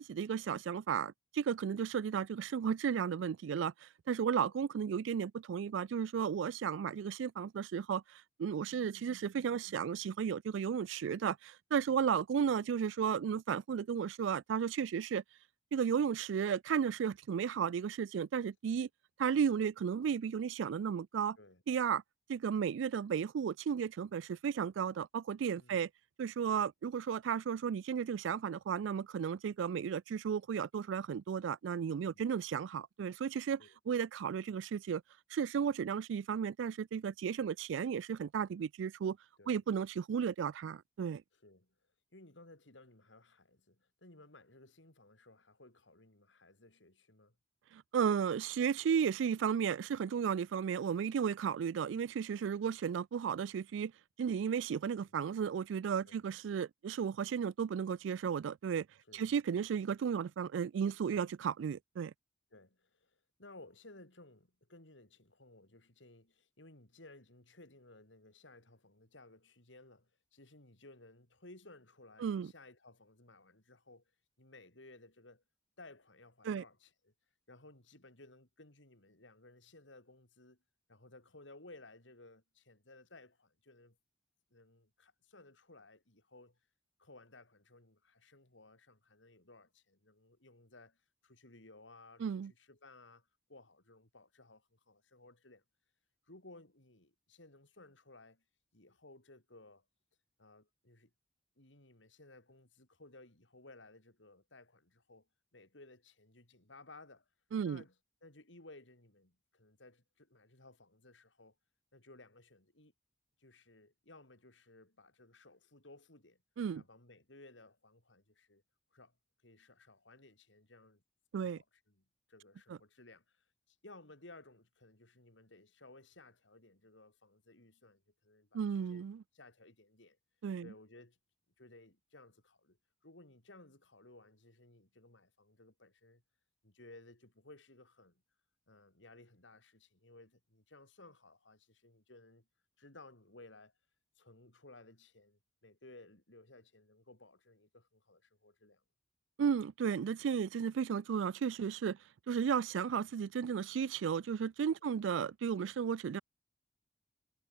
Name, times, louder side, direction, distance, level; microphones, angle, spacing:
voice 1, 0.0-15.2 15.7-18.9 19.2-21.4 21.7-22.0 22.3-25.9 26.2-33.6 33.9-35.0 35.3-39.2 39.5-41.2 47.7-53.9 54.2-58.9 59.1-62.1 72.2-72.5 76.4-76.6 92.2-92.5 107.5-107.8 116.6-116.8 121.3-121.6 122.7-122.8 128.5-129.2 130.4-130.7 149.4-152.0 152.3-156.2, right 7 dB, 90° right, 0.3 m, -34 dB
voice 2, 41.3-41.7 42.1-47.4 56.0-56.3 59.1-59.2 61.1-61.3 62.5-74.0 74.4-75.4 75.8-77.1 77.5-80.6 80.9-84.0 84.5-86.6 87.0-91.0 91.2-95.6 96.3-98.4 98.7-99.8 100.4-101.1 101.6-105.3 105.5-107.3 107.6-107.9 108.2-111.5 111.9-112.9 113.4-116.4 116.7-118.6 118.9-119.1 119.4-121.0 121.4-129.0 129.3-130.2 130.6-131.2 131.6-132.8 133.0-136.2 136.6-138.2 138.7-142.5 142.8-143.7 144.2-148.8 154.8-154.9, left 2 dB, 85° left, 5.1 m, -58 dB
head